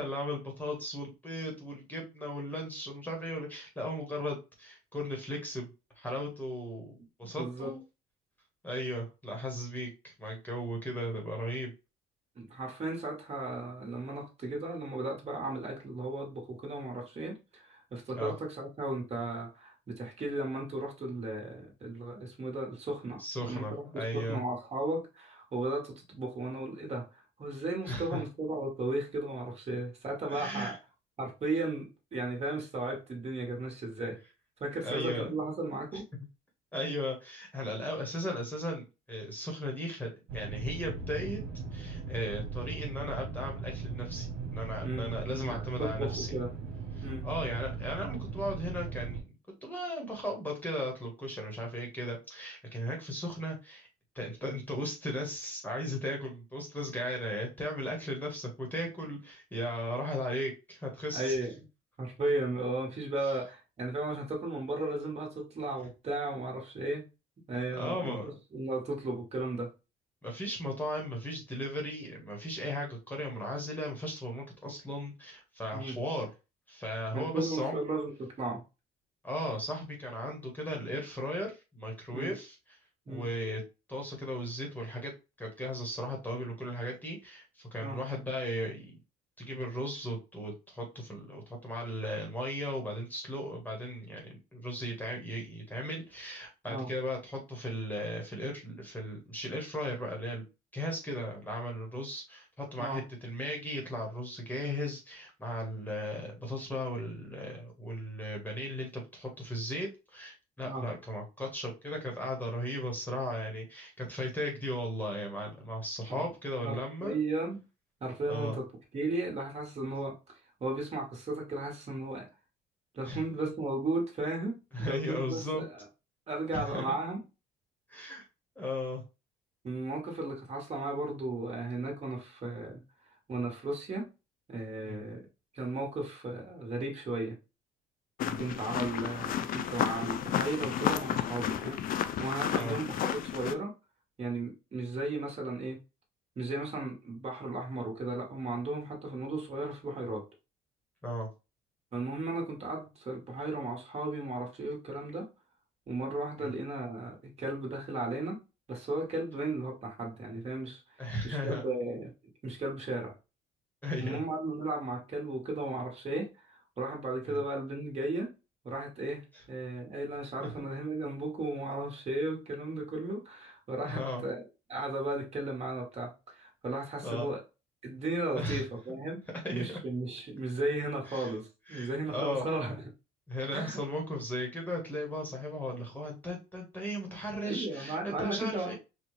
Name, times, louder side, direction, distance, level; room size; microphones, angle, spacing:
voice 1, 0.0-5.7 6.0-7.8 8.6-11.7 18.1-18.3 23.2-24.4 27.8-28.2 30.3-30.8 34.8-35.3 36.7-41.4 41.7-46.3 46.9-49.3 49.6-53.9 54.1-61.4 63.2-63.3 67.7-68.4 70.2-76.3 76.7-77.8 79.2-82.8 83.1-83.6 83.9-85.1 85.4-89.0 89.4-100.4 100.7-117.2 118.2-118.6 123.0-123.2 124.7-125.6 126.5-126.8 127.9-128.2 128.6-129.0 134.8-135.0 138.2-138.4 142.5-142.7 151.0-151.3 156.4-156.5 161.0-161.7 163.8-164.2 167.3-167.4 170.4-170.5 173.8-174.2 177.0-177.3 178.3-178.6 179.4-179.8 181.1-181.3 181.7-182.5 183.3-188.7, equal, 10° left, 1.5 m, -36 dB
voice 2, 7.2-7.7 12.3-30.8 31.2-34.2 34.6-36.0 44.8-45.1 45.4-46.5 47.0-47.2 61.1-61.5 62.0-67.0 67.5-68.2 68.5-69.7 75.7-75.9 77.1-78.6 82.1-82.3 83.1-83.3 87.8-88.0 96.7-96.9 102.8-103.0 110.6-110.8 116.1-116.2 116.6-117.6 118.0-118.7 118.9-120.2 120.6-122.3 122.9-125.7 126.3-127.2 129.6-132.8 133.3-134.1 134.5-135.2 135.5-137.4 138.3-141.8 142.2-143.7 144.2-145.8 146.3-150.2 151.9-155.3 155.9-158.4 158.7-162.1 162.4-163.1 164.0-168.3 168.6-169.2 169.5-174.4 174.7-177.4 177.8-179.2 179.5-182.7 183.5-183.8 187.4-188.7, right 2 dB, 40° right, 1.8 m, -35 dB
sound 1, 40.3-49.2, right 4 dB, 80° right, 1.6 m, -38 dB
sound 2, 138.2-143.5, left 9 dB, 55° left, 0.5 m, -32 dB
4.8 x 2.6 x 3.2 m
cardioid pair, 110°, 17 cm